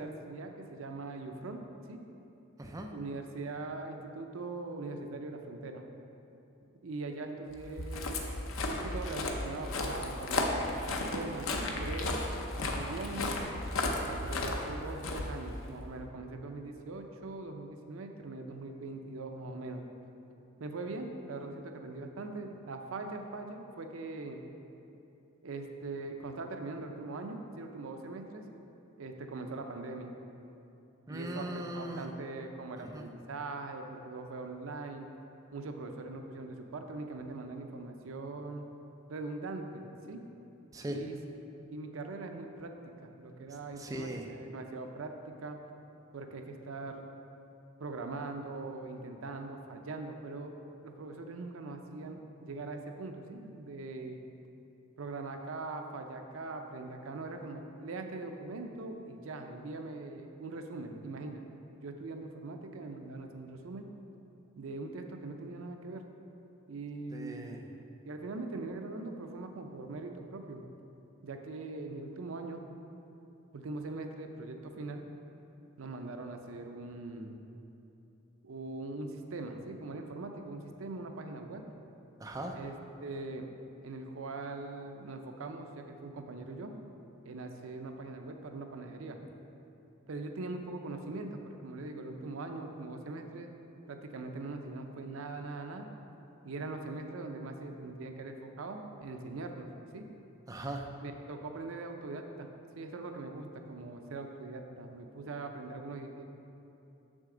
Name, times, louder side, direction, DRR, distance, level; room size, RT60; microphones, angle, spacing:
voice 1, 0.0-1.6 1.9-2.1 2.9-5.8 6.8-8.3 8.7-12.2 12.6-13.4 14.0-19.8 20.6-24.4 25.4-28.4 29.0-30.1 31.1-35.1 35.5-38.7 39.1-40.2 40.9-41.2 41.7-42.7 43.0-45.6 46.1-47.0 47.8-50.5 50.8-54.2 55.0-61.4 61.8-63.9 64.6-66.0 66.7-67.6 68.0-70.6 71.2-72.7 73.5-75.1 75.8-77.4 78.4-81.6 82.5-82.7 83.0-83.5 83.8-86.8 87.2-89.2 90.1-93.6 93.9-95.9 96.4-99.7 99.9-100.1 101.0-102.5 102.8-106.2, right 3 dB, 75° right, 5 dB, 0.5 m, -41 dB
voice 2, 2.6-2.9 31.1-32.1 32.8-33.0 40.7-41.1 43.7-44.3 67.1-67.6 82.2-82.6 100.5-100.9, right 1 dB, 15° right, 1 dB, 0.4 m, -39 dB
Walk footsteps, 7.6-15.9, left 2 dB, 80° left, 0.7 m, -34 dB
6.7 x 6.3 x 3.7 m, 2.9 s
head